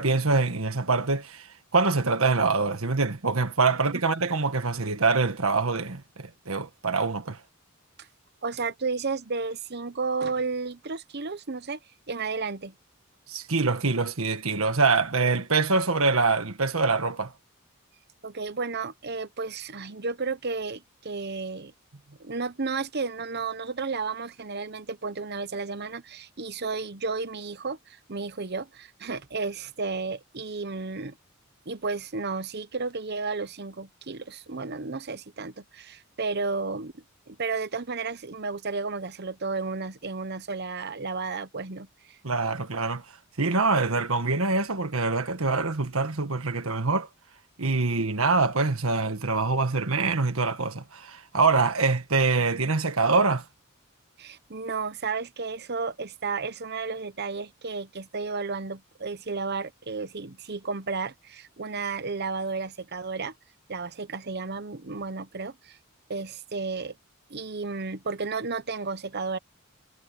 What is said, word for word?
pienso en, en esa parte cuando se trata de lavadoras, ¿sí me entiendes? Porque para, prácticamente como que facilitar el trabajo de, de- de- para uno, pues. O sea, tú dices de cinco litros, kilos, no sé, en adelante. Kilos, kilos, sí, de kilos. O sea, el peso sobre la, el peso de la ropa. Ok, bueno, eh, pues ay, yo creo que, que no, no es que no, no, nosotros lavamos generalmente, ponte una vez a la semana, y soy yo y mi hijo, mi hijo y yo, este, y, mm, y pues no, sí creo que llega a los cinco kilos, bueno, no sé si tanto, pero, pero de todas maneras me gustaría como que hacerlo todo en una, en una sola lavada, pues, ¿no? Claro, claro. Sí, no, eh, te conviene eso porque de verdad que te va a resultar súper requete mejor. Y nada, pues, o sea, el trabajo va a ser menos y toda la cosa. Ahora, este, ¿tienes secadora? No, sabes que eso está, es uno de los detalles que, que estoy evaluando, eh, si lavar, eh, si, si comprar una lavadora secadora, lavaseca se llama, mm, bueno, creo, este, y mm, porque no, no tengo secadora.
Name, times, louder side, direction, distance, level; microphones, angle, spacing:
voice 1, 0.0-1.5 1.7-7.4 13.3-17.3 42.2-43.0 43.4-47.1 47.6-53.4, right 4 dB, 75° right, 1.6 m, -24 dB
voice 2, 8.4-11.8 12.1-12.7 18.2-21.7 22.2-31.2 31.7-42.2 54.2-63.3 63.7-65.8 66.1-66.9 67.3-69.4, right 4 dB, 50° right, 1.0 m, -33 dB
head